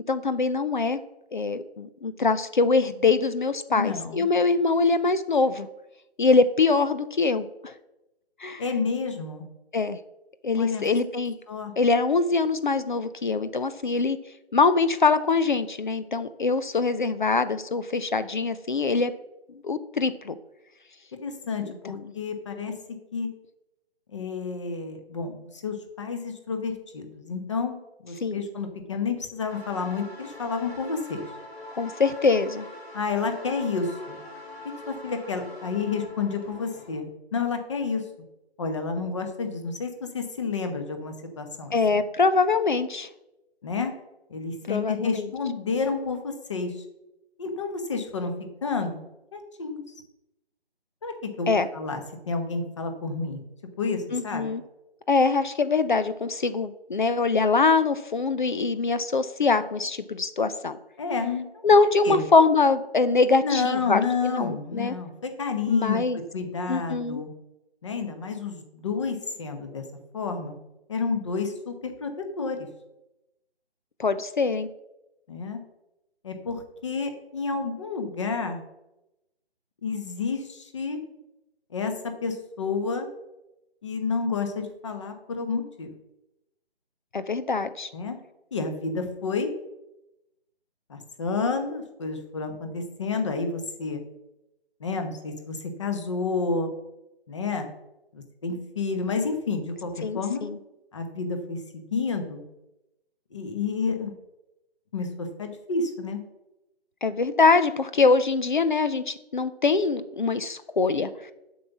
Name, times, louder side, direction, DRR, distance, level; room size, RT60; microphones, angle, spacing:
voice 1, 0.1-1.0 1.3-5.7 6.2-7.7 8.4-8.6 9.7-10.0 10.4-11.4 11.8-14.2 14.5-19.1 19.6-20.4 21.6-22.1 28.2-28.4 31.8-32.7 41.7-43.1 44.7-45.3 51.5-51.7 54.1-54.6 55.1-60.8 61.6-64.9 65.7-66.2 66.7-67.2 74.0-74.7 87.1-87.9 100.0-100.6 107.0-111.1, left 4 dB, 50° left, 12 dB, 0.5 m, -23 dB
voice 2, 3.7-4.3 8.6-9.5 10.6-10.8 11.5-11.7 21.2-22.7 23.1-23.3 24.1-27.8 28.0-31.2 32.9-34.2 34.9-38.0 38.6-41.8 43.6-43.9 44.3-46.8 47.4-48.3 48.6-49.0 49.3-49.8 51.0-53.4 53.8-54.5 61.0-61.6 62.0-62.2 63.4-67.3 67.8-69.8 70.1-70.5 70.9-72.7 75.3-75.6 76.2-78.6 79.8-81.0 81.7-81.9 82.2-83.1 83.8-85.9 87.9-88.2 88.5-89.5 90.9-94.0 94.8-96.7 97.3-97.7 98.1-100.4 100.9-102.4 103.3-104.1 104.9-106.2, left 4 dB, 30° left, 6 dB, 1.0 m, -30 dB
sound 1, 29.5-36.9, left 1 dB, 70° left, 3.5 m, -43 dB
7.5 x 5.5 x 7.1 m, 0.93 s
figure-of-eight pair, 160°, 32 cm